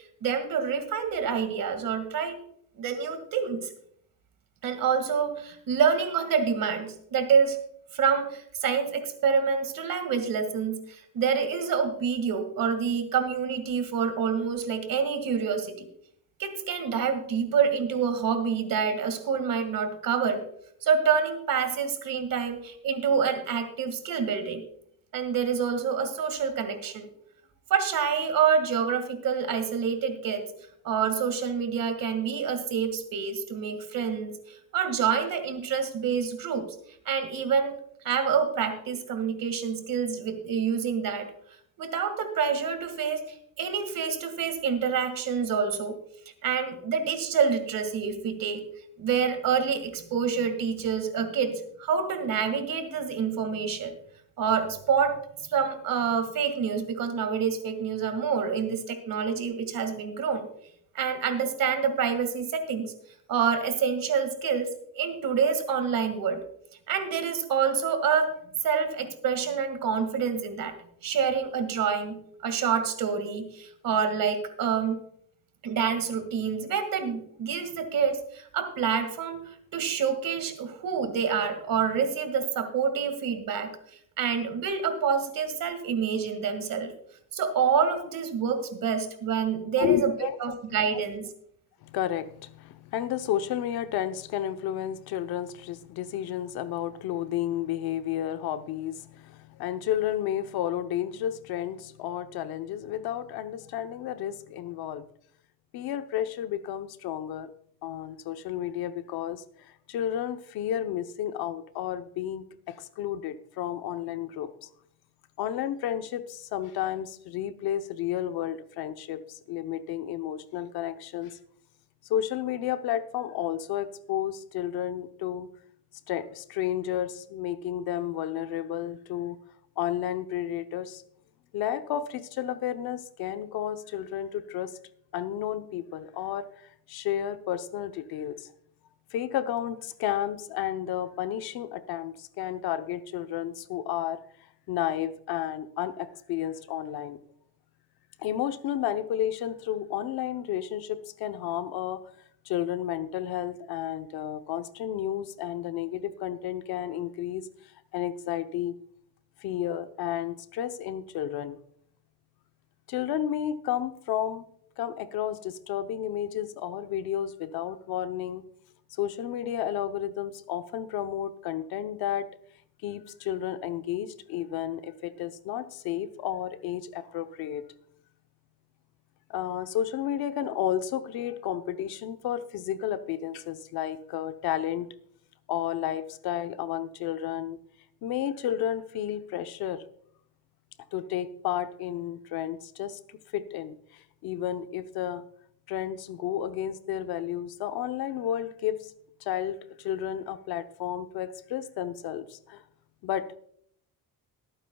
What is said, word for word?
them to refine their ideas or try the new things. And also learning on the demands, that is from science experiments to language lessons, there is a video or the community for almost like any curiosity. Kids can dive deeper into a hobby that a school might not cover, so turning passive screen time into an active skill building. And there is also a social connection for shy or geographical isolated kids, or social media can be a safe space to make friends or join the interest based groups and even have a practice communication skills with using that without the pressure to face any face to face interactions also. And the digital literacy, if we take, where early exposure teaches uh, kids how to navigate this information or spot some uh, fake news, because nowadays fake news are more in this technology which has been grown, and understand the privacy settings or essential skills in today's online world. And there is also a self expression and confidence in that, sharing a drawing, a short story, or like um, dance routines where that gives the kids a platform to showcase who they are or receive the supportive feedback and build a positive self image in themselves. So all of this works best when there is a bit of guidance. Correct. And the social media trends can influence children's dec- decisions about clothing, behavior, hobbies, and children may follow dangerous trends or challenges without understanding the risk involved. Peer pressure becomes stronger on social media because children fear missing out or being excluded from online groups. Online friendships sometimes replace real world friendships, limiting emotional connections. Social media platform also expose children to stra- strangers, making them vulnerable to online predators. Lack of digital awareness can cause children to trust unknown people or share personal details. Fake account scams and the punishing attempts can target children who are naive and unexperienced online. Emotional manipulation through online relationships can harm a children mental health, and uh, constant news and the negative content can increase anxiety, fear, and stress in children. Children may come from come across disturbing images or videos without warning. Social media algorithms often promote content that keeps children engaged even if it is not safe or age appropriate. Uh, social media can also create competition for physical appearances like uh, talent or lifestyle among children. May children feel pressure to take part in trends just to fit in, even if the trends go against their values. The online world gives child children a platform to express themselves, but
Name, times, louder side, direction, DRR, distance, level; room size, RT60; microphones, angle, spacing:
voice 1, 0.2-2.4 2.8-3.6 4.6-7.6 7.9-15.9 16.4-20.4 20.8-24.6 25.1-27.1 27.7-30.5 30.8-36.7 37.1-37.8 38.0-41.3 41.8-46.0 46.4-48.6 49.0-54.0 54.4-60.5 61.0-62.9 63.3-64.7 65.0-66.4 66.9-68.4 68.6-70.7 71.0-75.0 75.6-83.7 84.2-86.9 87.3-90.1 90.4-91.3, right 6 dB, 65° right, 9 dB, 2.1 m, -27 dB
voice 2, 89.8-90.6 91.8-105.0 105.7-107.5 107.8-114.7 115.4-121.4 122.1-125.5 126.1-129.4 129.8-131.0 131.5-134.8 135.1-136.5 136.9-138.5 139.1-144.2 144.7-147.2 148.2-152.0 152.4-157.5 157.9-158.7 159.4-161.6 162.9-164.4 164.8-168.4 168.9-172.3 172.8-177.6 179.3-184.9 185.5-187.6 188.0-189.8 190.9-193.0 193.3-195.2 195.7-198.9 199.2-202.6 203.0-203.3, left 11 dB, 85° left, 10 dB, 0.9 m, -32 dB
22.5 x 9.0 x 2.3 m, 0.66 s
cardioid pair, 90°, 36 cm